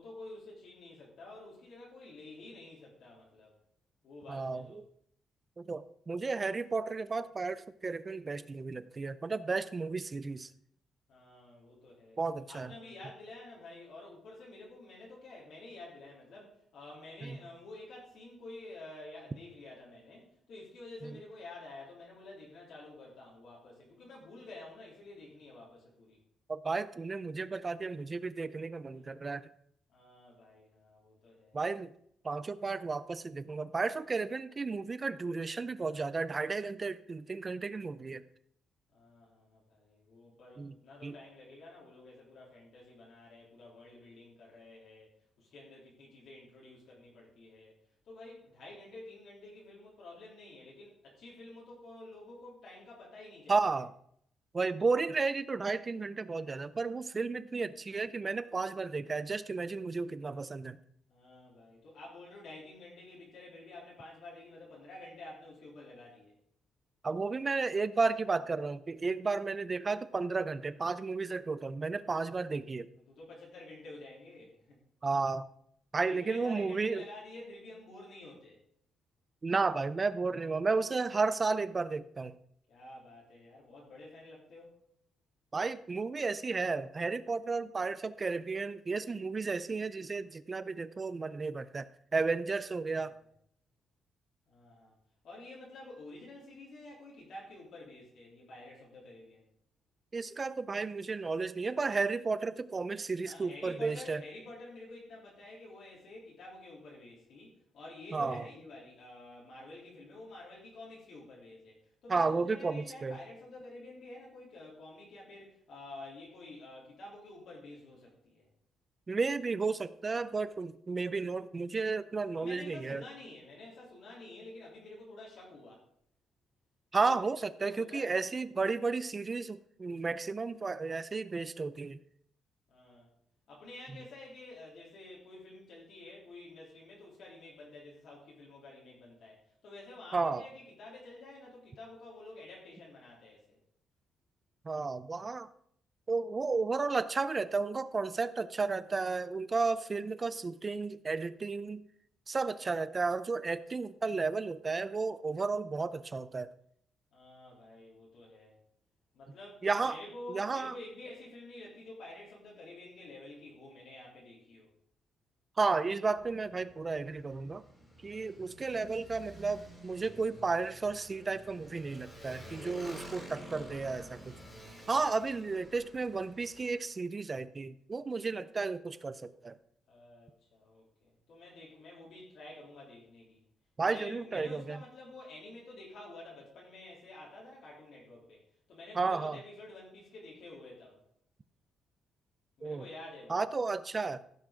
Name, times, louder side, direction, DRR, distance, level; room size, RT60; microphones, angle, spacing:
voice 1, 0.0-3.5 4.0-4.8 11.1-12.2 12.5-26.2 28.9-29.0 29.9-31.6 38.9-47.8 48.0-53.6 61.1-66.3 73.1-74.8 76.0-78.6 82.7-84.7 94.5-94.9 95.2-99.4 103.2-118.5 122.3-125.8 127.0-127.3 127.6-128.2 132.7-133.1 133.5-143.6 157.1-158.6 159.1-164.7 179.9-183.4 183.8-188.4 188.7-191.0 192.6-193.4, left 2 dB, 60° left, -4 dB, 3.2 m, -50 dB
voice 2, 4.3-4.8 5.6-10.5 12.2-12.7 17.2-17.4 21.0-21.2 26.5-29.5 31.5-31.9 32.2-38.2 40.6-40.8 41.0-41.1 53.5-53.9 54.5-60.8 67.0-72.9 75.0-75.5 75.9-77.0 79.4-82.4 85.5-93.1 100.1-104.2 108.1-108.4 112.1-113.2 119.1-123.0 126.9-132.0 140.1-140.5 144.6-145.5 146.1-151.8 152.3-156.5 159.6-160.0 160.3-160.7 165.6-167.6 168.0-174.4 174.9-179.5 183.8-184.8 189.0-189.4 192.6-192.9 193.3-194.2, right 4 dB, 20° right, 15 dB, 0.5 m, -33 dB
Motorcycle, 166.1-176.8, equal, 15° left, 3.5 m, -51 dB
16.0 x 6.1 x 5.0 m, 0.69 s
cardioid pair, 175°, 0 cm